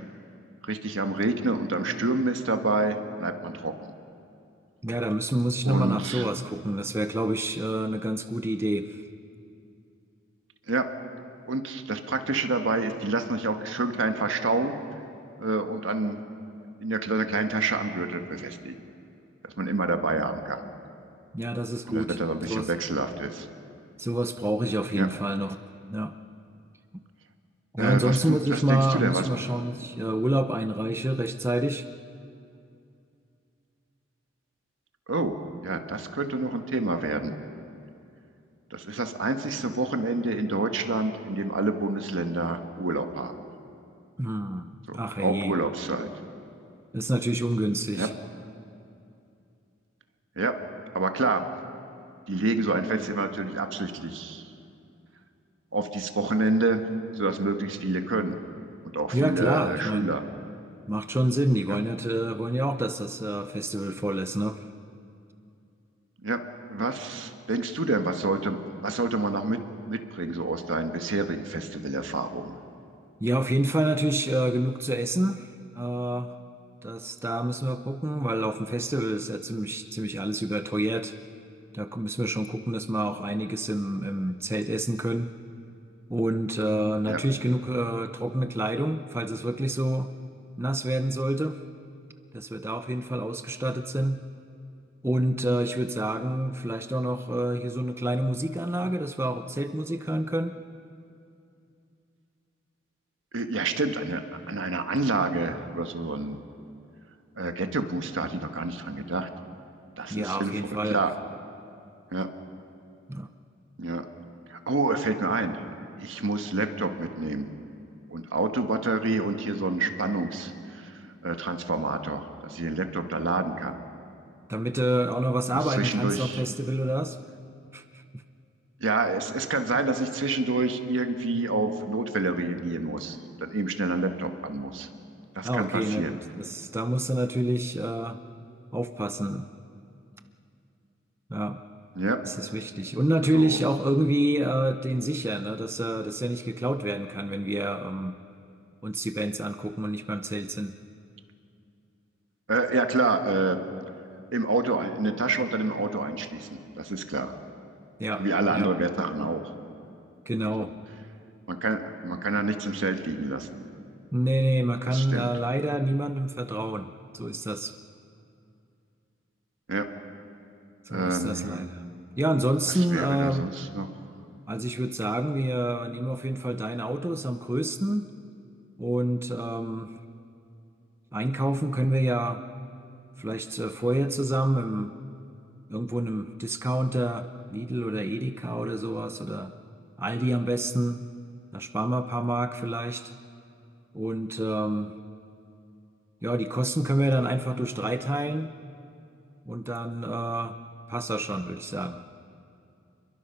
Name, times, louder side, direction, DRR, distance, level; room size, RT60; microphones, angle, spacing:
voice 1, 0.6-3.7 5.6-6.3 10.7-10.9 11.5-14.7 15.4-16.2 16.8-18.8 19.6-20.6 21.9-23.5 25.0-25.1 27.8-29.3 35.1-35.3 35.6-37.3 38.7-43.3 44.9-46.1 47.9-48.1 50.4-50.6 50.9-51.5 52.3-54.5 55.7-56.8 57.1-58.4 58.9-60.2 66.2-66.4 66.7-69.6 69.9-72.5 87.1-87.2 103.3-104.2 104.5-106.4 107.4-109.3 110.0-111.1 112.1-112.3 113.8-114.0 114.5-115.6 116.0-117.5 118.1-120.9 121.2-123.8 125.5-126.4 128.8-134.9 135.3-136.1 141.9-142.2 143.3-143.6 152.5-153.6 154.3-157.4 158.2-159.4 160.4-160.7 161.5-163.5 164.9-165.3 169.7-169.9 170.9-171.6 172.7-173.9, right 3 dB, 85° right, 7 dB, 1.4 m, -28 dB
voice 2, 4.8-9.0 21.3-22.2 22.5-22.7 24.0-25.6 25.9-26.1 27.7-31.9 44.2-45.6 46.9-48.1 59.1-60.1 60.9-64.6 73.2-75.5 75.7-76.3 76.8-81.1 81.7-85.3 86.1-90.1 90.6-91.6 92.3-94.2 95.0-100.6 110.1-111.0 113.1-113.3 124.5-127.2 127.7-127.8 135.4-138.2 138.7-139.5 141.3-141.6 142.2-148.2 148.8-150.8 158.0-158.2 158.5-158.7 160.3-160.7 164.1-167.7 170.9-171.8 172.2-173.4 174.5-178.1 178.8-179.9 181.1-182.4 183.2-184.9 185.7-189.5 190.0-191.0 191.5-193.1 193.9-194.9 196.2-198.5 199.5-200.5 200.9-202.0, right 1 dB, 15° right, 9 dB, 0.6 m, -28 dB
28.5 x 22.0 x 5.8 m, 2.6 s
head